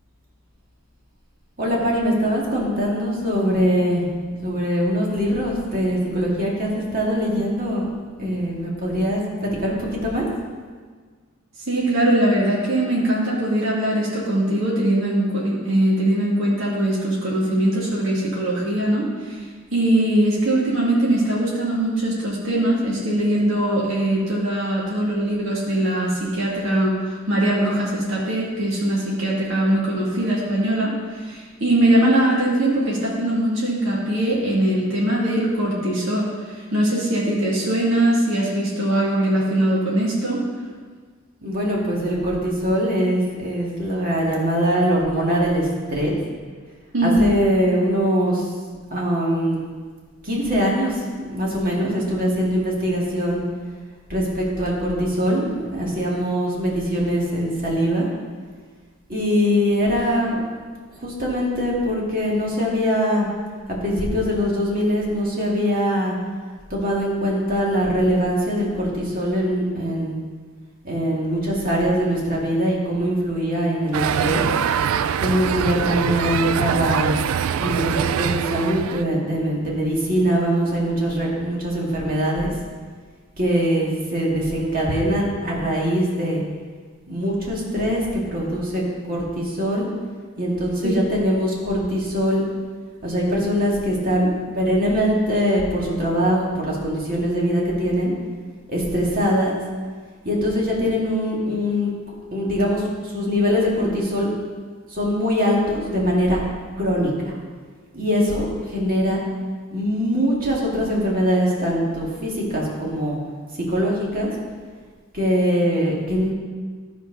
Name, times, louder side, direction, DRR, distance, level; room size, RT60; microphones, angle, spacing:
voice 1, 1.6-4.1 4.4-7.9 8.2-10.3 41.4-46.2 47.0-48.5 48.9-49.6 50.2-53.4 54.1-58.1 59.1-60.4 61.0-63.3 63.8-66.2 66.7-70.2 70.8-74.5 75.2-77.1 77.6-82.5 83.4-86.4 87.1-88.8 89.1-89.9 90.4-92.4 93.0-94.3 94.5-98.1 98.7-99.5 100.2-101.9 102.3-104.3 104.9-106.4 106.8-107.4 107.9-109.2 109.7-113.2 113.5-114.3 115.1-116.3, equal, 45° right, -4 dB, 2.2 m, -22 dB
voice 2, 11.7-19.4 19.7-40.4 46.9-47.3 90.8-91.0, right 1 dB, 65° right, -6 dB, 2.2 m, -21 dB
sound 1, 73.9-79.0, right 8 dB, 85° right, 0.3 m, -23 dB
12.5 x 4.6 x 5.4 m, 1.6 s
head